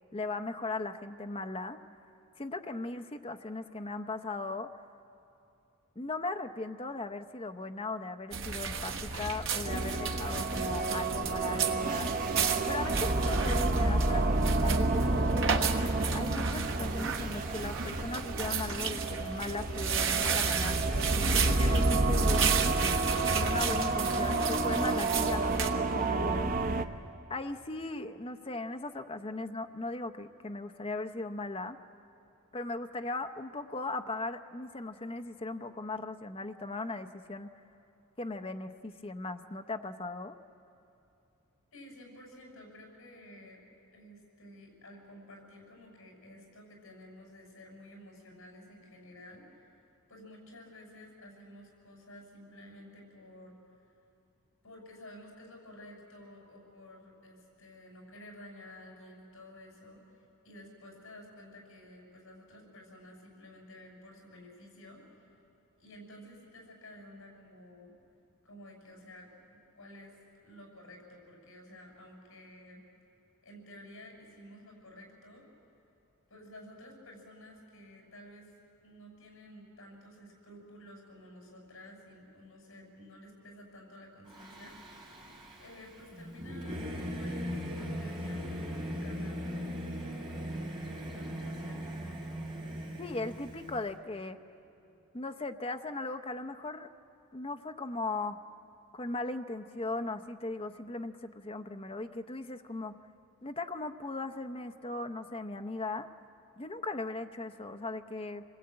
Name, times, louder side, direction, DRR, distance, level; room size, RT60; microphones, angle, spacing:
voice 1, 0.1-1.8 2.4-4.7 6.0-12.4 12.7-15.7 16.1-20.8 21.3-27.0 27.3-31.8 32.5-37.5 38.2-40.3 93.0-94.4 95.1-96.9 97.3-98.4 98.9-102.9 103.4-106.1 106.6-108.4, left 2 dB, 25° left, 7 dB, 0.7 m, -38 dB
sound 1, 8.3-25.7, right 5 dB, 60° right, 1.5 m, -33 dB
sound 2, 9.6-26.9, right 2 dB, 40° right, 0.8 m, -30 dB
voice 2, 41.7-43.6 43.9-49.6 50.1-53.6 54.6-60.0 60.4-65.2 65.8-67.9 68.4-69.3 69.8-70.2 70.4-72.8 73.4-75.5 76.3-78.5 78.8-84.8 85.2-85.3 85.6-89.7 90.8-92.0, left 1 dB, 65° left, 1 dB, 6.3 m, -52 dB
Singing / Musical instrument, 84.3-93.9, equal, 25° right, 3.8 m, -39 dB
27.0 x 21.0 x 8.7 m, 2.8 s
head